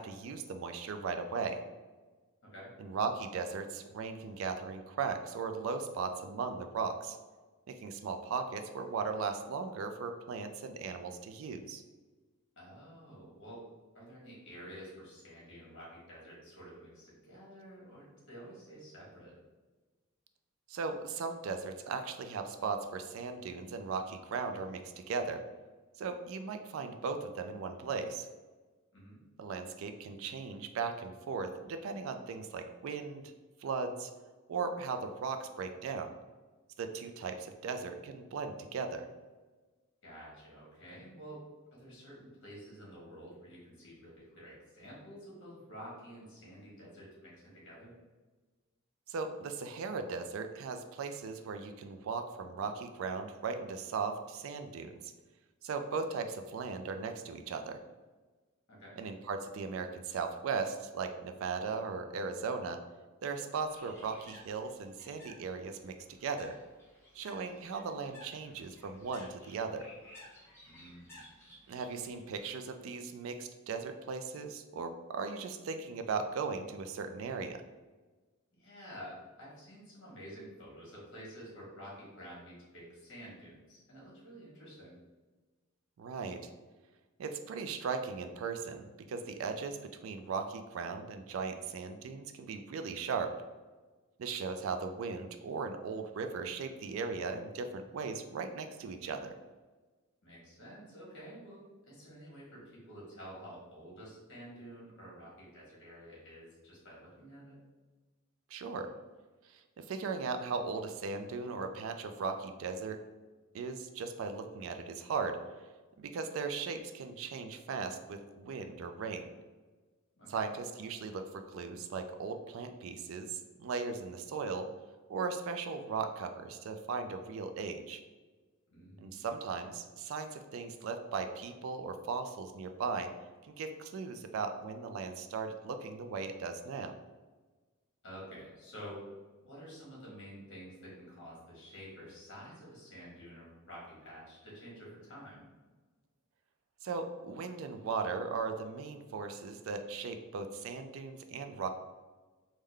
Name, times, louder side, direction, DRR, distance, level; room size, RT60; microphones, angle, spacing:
voice 1, 0.0-1.6 2.8-7.2 7.7-11.8 20.7-25.4 26.0-28.3 29.4-33.2 33.6-34.1 34.5-36.1 36.8-39.1 49.1-55.1 55.6-57.8 59.0-62.8 63.2-66.6 67.1-69.9 71.7-77.6 86.0-86.5 87.2-93.3 94.2-99.3 108.5-108.9 109.5-113.0 113.5-115.4 116.0-119.3 120.3-124.7 125.1-128.0 129.0-133.1 133.4-137.0 146.8-151.7, right 5 dB, 65° right, 7 dB, 0.3 m, -37 dB
voice 2, 12.5-13.6 13.9-19.3 28.9-29.2 40.0-41.4 41.7-47.9 58.7-58.9 70.7-71.2 78.6-84.9 100.2-107.6 120.2-120.4 128.7-129.3 138.0-139.0 139.5-145.5, equal, 55° left, -6 dB, 1.5 m, -50 dB
Bird, 63.5-72.4, left 1 dB, 10° left, 0.8 m, -57 dB
3.6 x 2.1 x 3.3 m, 1.3 s
head